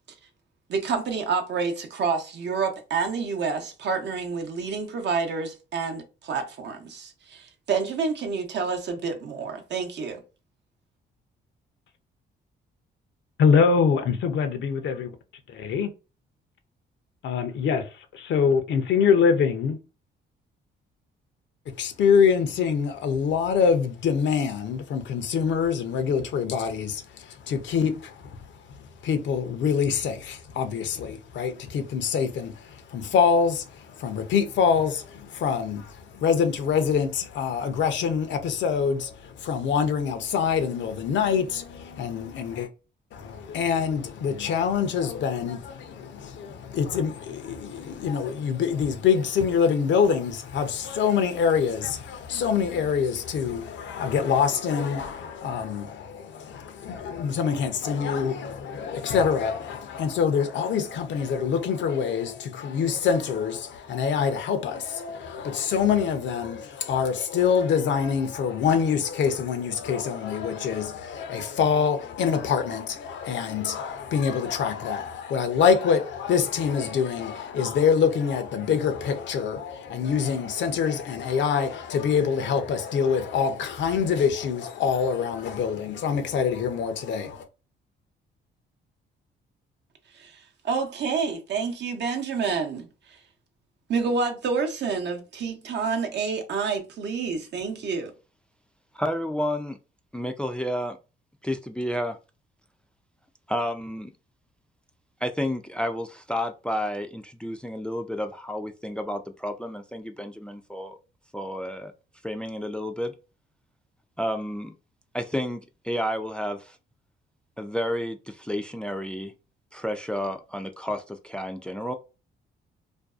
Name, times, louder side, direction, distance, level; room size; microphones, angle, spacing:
voice 1, 0.7-10.2 90.1-93.2 93.9-98.1, right 5 dB, 60° right, 0.7 m, -28 dB
voice 2, 13.4-15.1 15.5-15.9 17.2-19.8 21.8-42.7 43.1-87.5, left 6 dB, 65° left, 0.5 m, -25 dB
voice 3, 98.9-99.8 100.1-101.0 101.4-102.2 103.5-104.1 105.2-111.0 111.3-111.9 112.2-113.1 114.2-114.7 115.1-116.8 117.6-119.3 119.7-121.9, equal, 5° left, 0.3 m, -31 dB
2.5 x 2.3 x 2.3 m
cardioid pair, 90°, 20 cm